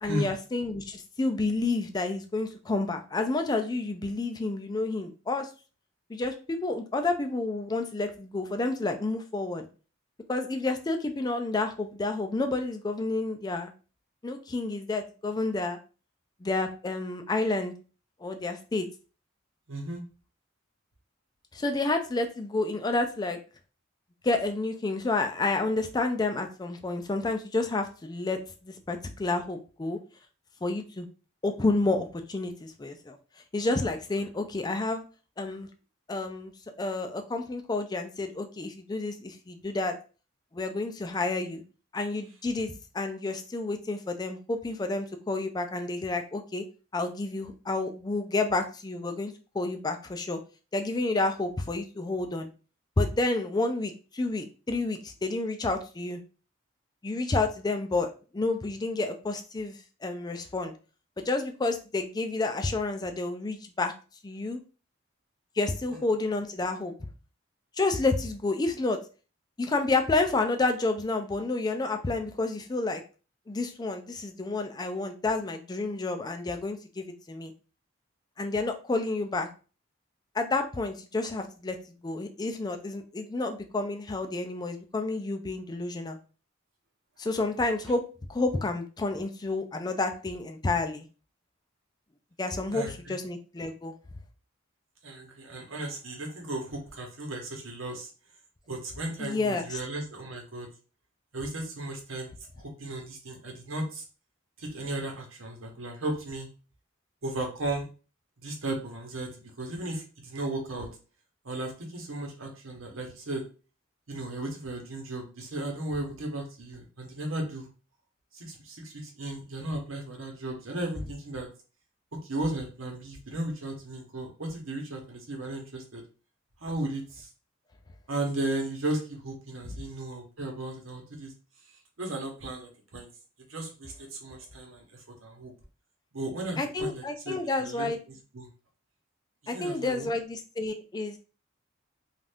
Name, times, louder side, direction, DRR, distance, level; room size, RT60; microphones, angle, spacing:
voice 1, 0.0-5.5 6.1-9.6 10.3-13.7 14.2-15.8 16.4-17.7 18.2-18.9 21.5-23.4 24.2-28.4 28.6-30.0 30.6-31.1 31.4-33.2 33.5-35.0 35.4-35.7 36.1-36.5 36.8-40.0 40.5-41.6 41.9-46.6 46.9-50.4 50.7-52.5 53.0-56.2 57.0-58.1 58.3-60.7 61.2-63.9 64.2-64.6 65.6-66.9 67.8-69.0 69.6-73.0 73.5-77.5 78.4-79.5 80.3-81.8 82.0-86.2 87.2-88.0 88.3-91.0 92.4-93.9 99.2-99.8 129.7-129.8 136.6-138.0 139.5-141.2, left 2 dB, 20° left, 6 dB, 0.4 m, -30 dB
voice 2, 19.7-20.0 92.7-93.2 95.0-98.1 98.7-100.7 101.3-102.3 102.8-104.0 104.6-106.5 107.2-107.9 108.4-110.9 111.4-113.4 114.1-117.7 118.3-121.5 122.2-126.0 126.6-127.3 128.1-131.3 132.0-133.1 133.5-135.5 136.1-138.5 139.4-140.1, right 1 dB, 80° right, 2 dB, 0.9 m, -35 dB
2.6 x 2.4 x 3.4 m, 0.35 s
head